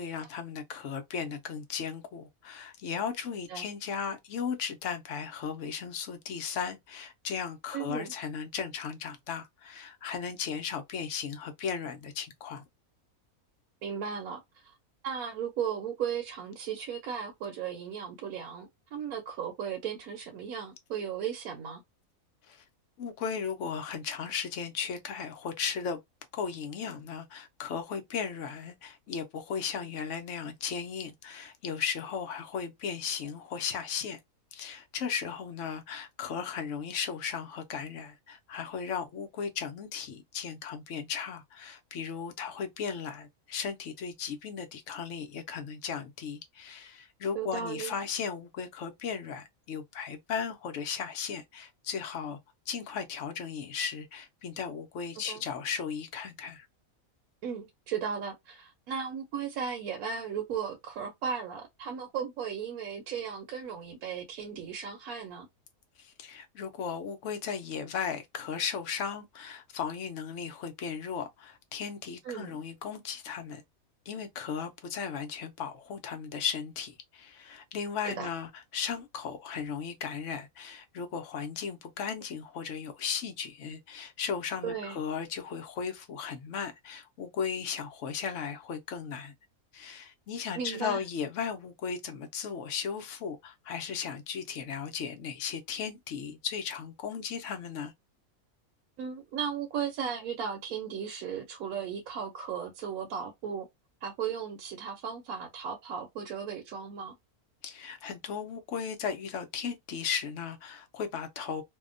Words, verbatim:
会让它们的壳变得更坚固。也要注意对，添加优质蛋白和维生素 D 三，这样壳儿嗯，才能正常长大，还能减少变形和变软的情况。明白了。那如果乌龟长期缺钙或者营养不良，它们的壳会变成什么样？会有危险吗？乌龟如果很长时间缺钙或吃的不够营养呢，壳会变软，也不会像原来那样坚硬，有时候还会变形或下陷。这时候呢，壳很容易受伤和感染，还会让乌龟整体健康变差，比如它会变懒，身体对疾病的抵抗力也可能降低。如果你有道理。发现乌龟壳变软、有白斑或者下陷，最好尽快调整饮食，并带乌龟好的，去找兽医看看。嗯，知道了。那乌龟在野外如果壳儿坏了，它们会不会因为这样更容易被天敌伤害呢？如果乌龟在野外壳受伤，防御能力会变弱，天敌更嗯，容易攻击它们，因为壳不再完全保护它们的身体。另是的，外呢，伤口很容易感染，如果环境不干净或者有细菌，受伤的对，壳就会恢复很慢，乌龟想活下来会更难。你想知道明白。野外乌龟怎么自我修复，还是想具体了解哪些天敌最常攻击它们呢？嗯，那乌龟在遇到天敌时，除了依靠壳自我保护，还会用其他方法逃跑或者伪装吗？很多乌龟在遇到天敌时呢，会把头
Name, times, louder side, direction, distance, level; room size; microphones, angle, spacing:
voice 1, 0.0-12.6 22.5-22.6 23.0-26.0 26.3-34.2 34.5-52.4 52.7-56.7 66.0-73.6 74.1-89.3 89.7-97.9 107.6-111.6, left 6 dB, 65° left, 0.9 m, -36 dB
voice 2, 7.7-8.1 13.8-14.7 15.0-21.8 47.3-48.0 55.2-55.4 57.4-65.5 72.2-72.6 78.0-78.3 84.6-85.0 90.6-91.0 99.0-103.7 104.0-107.2, right 7 dB, 75° right, 1.0 m, -36 dB
2.7 x 2.1 x 2.5 m
omnidirectional pair, 1.5 m